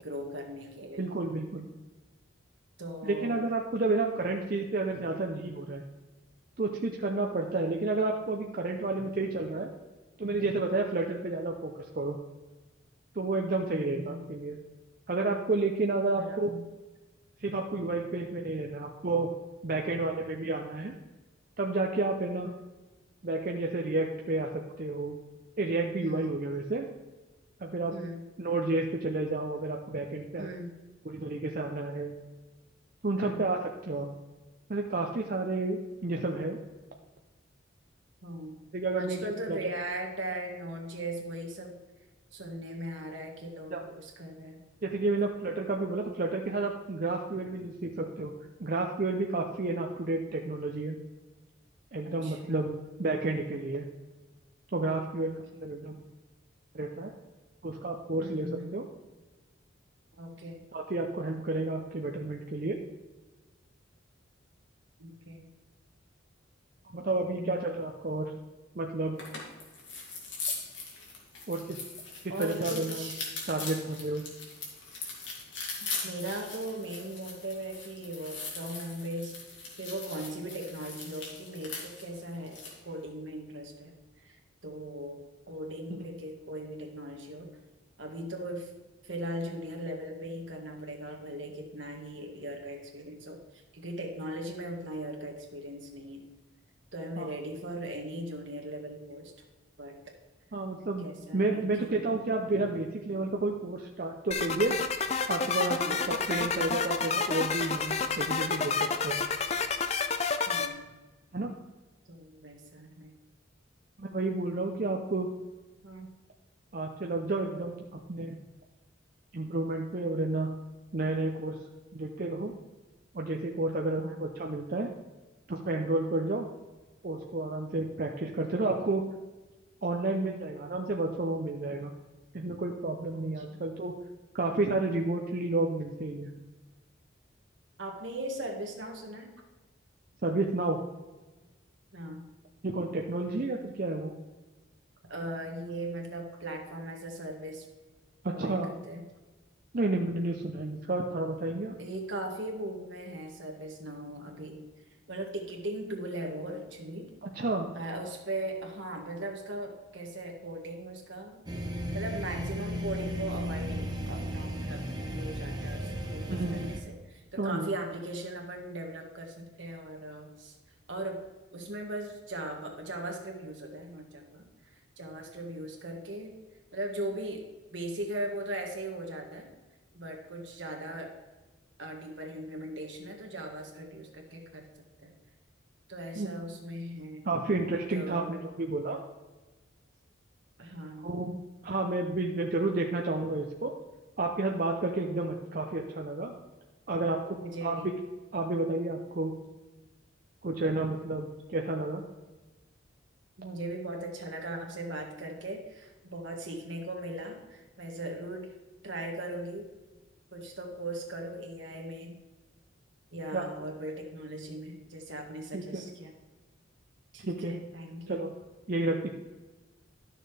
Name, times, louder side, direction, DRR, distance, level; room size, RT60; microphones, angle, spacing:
voice 1, 0.0-1.1 2.8-3.4 7.7-7.9 13.6-14.2 16.1-16.6 22.4-22.5 26.0-26.3 27.9-28.2 30.4-30.8 33.2-33.4 38.2-38.6 38.9-41.8 42.3-44.6 52.0-52.8 55.2-55.3 55.5-55.6 58.2-58.8 60.2-60.7 65.0-65.5 67.3-67.7 72.3-73.2 76.0-82.6 82.8-84.4 84.6-87.5 88.0-88.7 89.0-96.3 96.9-99.3 99.8-100.0 101.0-102.0 105.7-106.0 110.5-111.0 112.1-113.1 115.8-116.1 124.0-124.2 130.1-130.4 133.1-133.6 137.8-139.3 141.9-142.3 145.1-147.7 148.3-149.0 151.8-154.6 155.1-157.1 157.7-161.4 161.9-170.5 170.9-171.2 171.5-174.5 175.0-176.3 176.7-177.4 177.7-179.5 179.9-181.1 181.8-184.7 185.0-185.1 185.9-187.3 187.9-188.3 190.6-191.1 197.3-197.9 203.4-208.5 208.8-209.7 210.3-212.2 213.1-216.1 217.1-218.3, right 1 dB, 75° right, 2 dB, 1.6 m, -39 dB
voice 2, 1.0-1.7 3.0-5.8 6.6-9.7 10.2-12.2 13.1-14.6 15.1-16.5 17.4-19.3 19.6-20.9 21.6-22.5 23.2-25.2 25.6-26.9 27.6-27.9 28.4-30.5 31.0-32.1 33.0-34.1 34.7-36.6 38.7-39.7 43.7-43.8 44.8-48.3 48.6-51.0 51.9-53.9 54.7-56.0 56.7-57.1 57.6-58.8 60.7-62.8 66.8-68.3 68.8-69.2 71.5-71.8 72.4-73.1 73.5-74.2 85.9-86.0 97.2-97.3 100.5-104.8 105.3-109.2 111.3-111.5 114.0-115.3 116.7-118.4 119.3-120.5 120.9-121.6 121.9-122.5 123.1-124.9 125.5-126.4 127.0-129.0 129.8-131.9 132.3-134.0 134.3-136.3 140.2-140.8 142.6-144.1 148.2-148.7 149.7-151.7 157.2-157.7 166.3-166.7 167.4-167.7 186.2-186.3 187.2-189.0 191.0-191.3 191.6-193.7 194.2-196.3 196.9-197.8 198.3-199.4 200.4-202.0 213.3-213.5 215.5-215.8 217.3-217.5 218.1-218.3 218.7-219.1, right 2 dB, 45° right, 2 dB, 0.6 m, -31 dB
sound 1, 69.2-82.8, left 3 dB, 70° left, 2.4 m, -40 dB
sound 2, 104.3-110.7, left 5 dB, 35° left, 0.5 m, -29 dB
sound 3, 161.5-166.8, equal, 20° right, 0.8 m, -35 dB
12.5 x 6.6 x 3.3 m, 1.2 s
head